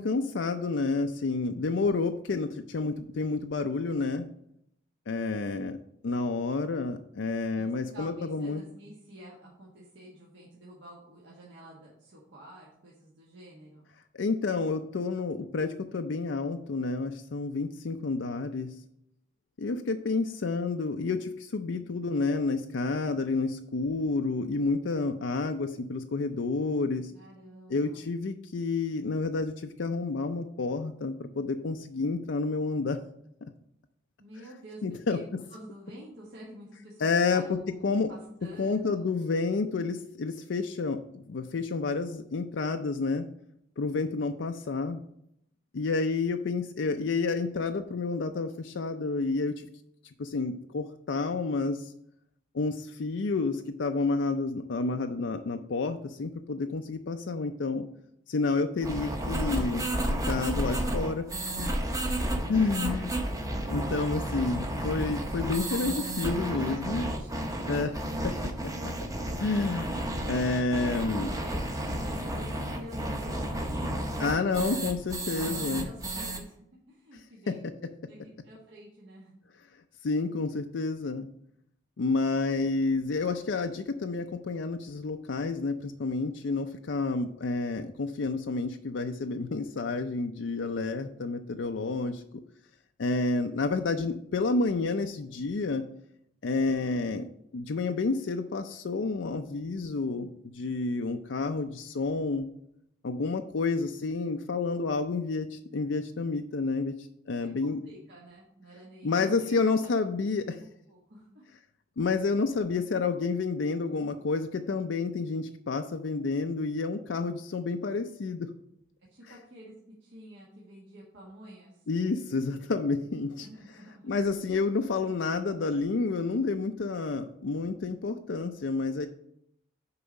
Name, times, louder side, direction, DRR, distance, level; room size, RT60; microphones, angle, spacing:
voice 1, 0.0-4.3 5.1-5.8 6.0-8.6 14.1-18.8 19.6-27.1 27.7-33.0 34.8-35.2 37.0-38.1 38.6-43.2 43.8-45.0 45.7-49.7 50.2-51.9 52.5-57.8 58.3-59.9 60.2-61.3 62.5-63.1 63.7-67.1 67.7-67.9 69.4-70.0 70.3-71.3 74.2-75.9 77.1-77.5 80.0-81.3 82.0-92.2 93.0-95.8 96.4-102.5 103.0-107.8 109.0-110.6 112.0-118.5 121.9-123.5 124.0-129.1, left 3 dB, 75° left, 6 dB, 0.5 m, -30 dB
voice 2, 7.5-13.9 27.1-28.1 34.2-35.2 35.5-39.1 62.1-63.1 66.5-68.6 70.9-71.0 71.2-74.7 75.4-77.6 78.1-79.4 107.4-109.9 110.5-111.4 119.1-121.8 123.4-124.1, right 1 dB, 70° right, -5 dB, 1.6 m, -48 dB
sound 1, 58.8-76.4, right 1 dB, 20° right, 0.8 m, -32 dB
6.8 x 4.8 x 5.3 m, 0.73 s
head